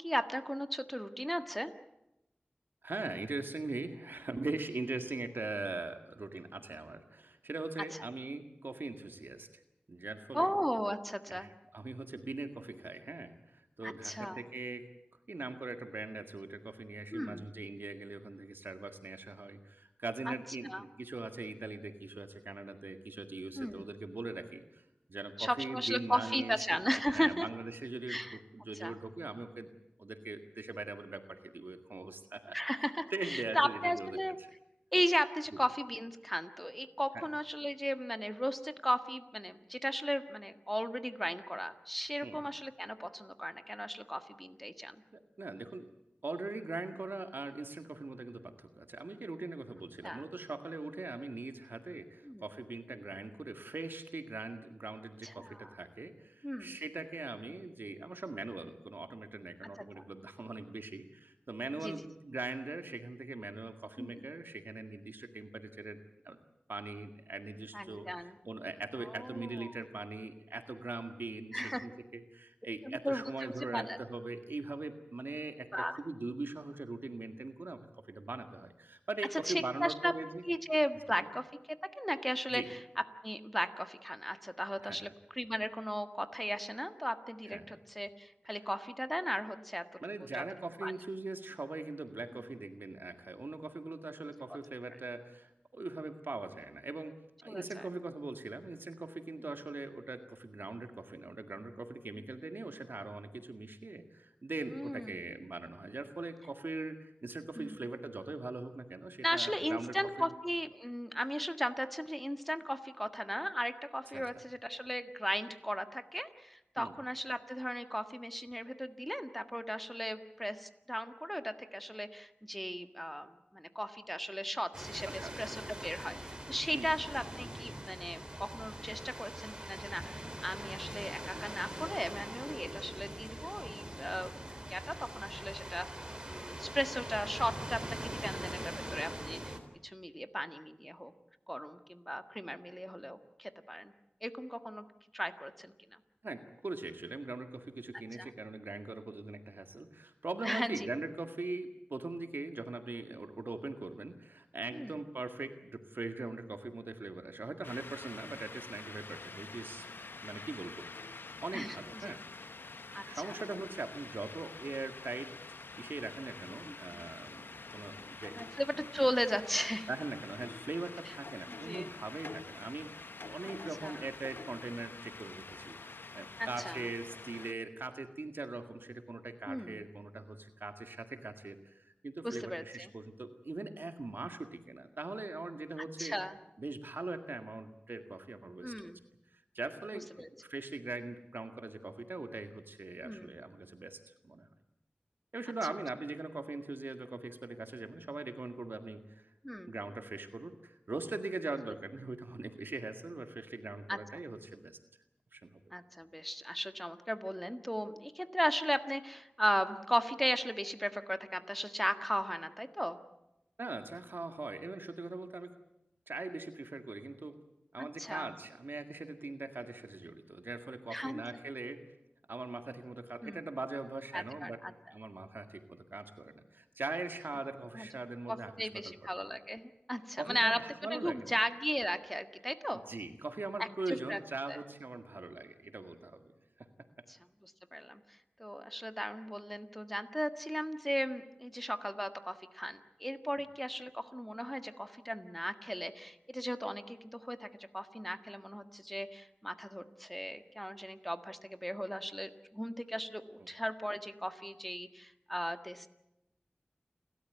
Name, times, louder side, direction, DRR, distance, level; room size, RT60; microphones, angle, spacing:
voice 1, 0.0-1.7 10.3-11.5 13.8-14.4 17.1-17.5 20.3-20.4 20.7-20.8 23.6-23.8 25.4-27.5 28.1-28.4 28.8-29.0 32.5-34.3 34.9-44.9 50.0-50.3 52.2-52.4 55.2-55.7 56.4-56.8 59.9-60.0 61.8-61.9 64.0-64.3 67.7-68.4 69.0-69.7 71.5-71.9 72.8-74.0 75.7-76.0 79.3-80.1 80.4-82.8 83.2-89.8 90.2-90.4 90.8-90.9 97.5-97.9 104.7-105.2 107.5-107.7 109.2-134.3 134.7-139.5 139.8-141.1 141.5-143.9 144.2-144.8 145.1-146.0 148.1-148.3 150.4-150.9 154.7-155.0 161.5-161.7 162.0-162.1 162.9-163.3 166.4-167.0 168.3-169.9 171.5-171.9 173.8-174.0 176.4-176.8 179.5-179.8 182.2-182.9 186.0-186.3 188.6-189.0 190.2-190.3 193.0-193.3 199.4-199.7 203.9-204.2 205.7-213.0 217.8-218.3 220.9-221.2 223.2-223.4 224.1-224.7 227.7-227.9 228.3-230.6 230.9-232.8 233.6-234.2 234.5-234.6 237.1-237.2 237.4-255.9, equal, 5° left, 8 dB, 1.6 m, -36 dB
voice 2, 2.8-9.6 9.9-10.5 11.3-14.9 15.3-24.8 25.1-28.2 28.5-29.7 30.0-32.6 33.1-34.2 42.2-42.4 45.4-45.9 46.2-66.0 66.2-66.4 66.7-80.4 81.2-81.3 82.5-82.7 84.8-85.0 87.5-87.8 90.0-110.3 114.1-114.2 116.8-116.9 125.1-125.5 126.7-126.9 146.2-159.9 160.2-161.1 161.4-162.2 162.9-165.3 165.8-168.4 168.8-169.0 169.9-186.2 186.6-188.7 189.5-194.5 195.3-199.2 199.7-204.8 205.3-205.6 213.6-215.6 216.1-217.4 217.7-221.8 222.3-224.6 224.9-228.9 230.2-231.4 232.9-236.3 236.6-236.7 253.4-253.5, right 3 dB, 80° right, 7 dB, 1.9 m, -42 dB
sound 1, 124.7-139.6, right 1 dB, 25° right, 3.8 m, -43 dB
sound 2, 157.6-177.5, left 3 dB, 80° left, 0.9 m, -47 dB
29.5 x 13.5 x 9.2 m, 0.88 s
wide cardioid pair, 50°, 4 cm